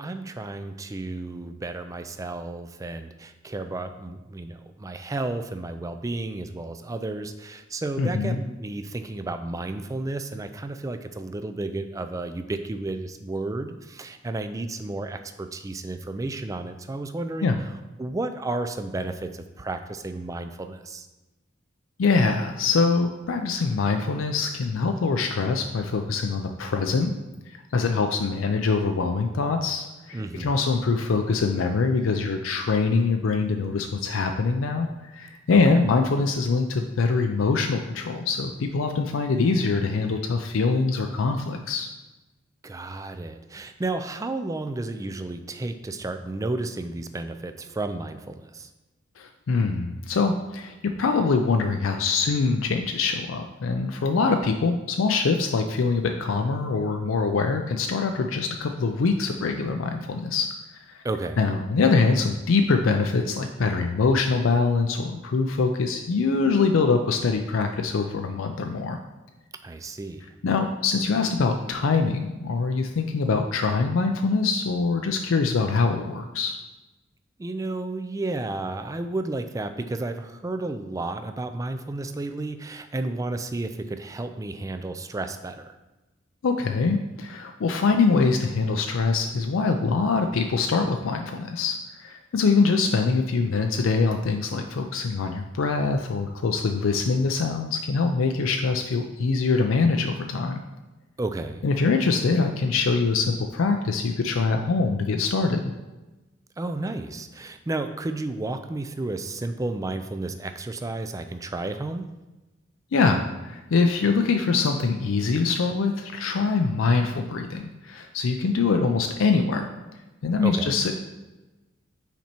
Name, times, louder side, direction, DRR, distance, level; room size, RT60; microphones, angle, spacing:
voice 1, 0.0-17.5 18.0-21.1 30.1-30.6 35.5-35.9 42.6-48.7 61.0-61.4 69.6-70.3 77.4-85.8 101.2-101.6 106.6-112.1 120.4-120.8, right 2 dB, 15° right, 8 dB, 0.3 m, -32 dB
voice 2, 8.0-8.4 17.4-17.6 22.0-27.1 27.7-34.9 35.1-41.9 49.2-60.5 61.4-69.0 70.4-76.6 86.4-100.6 101.6-105.7 112.9-119.7 120.2-121.0, left 4 dB, 80° left, 4 dB, 0.4 m, -24 dB
5.9 x 4.3 x 4.4 m, 1.1 s
head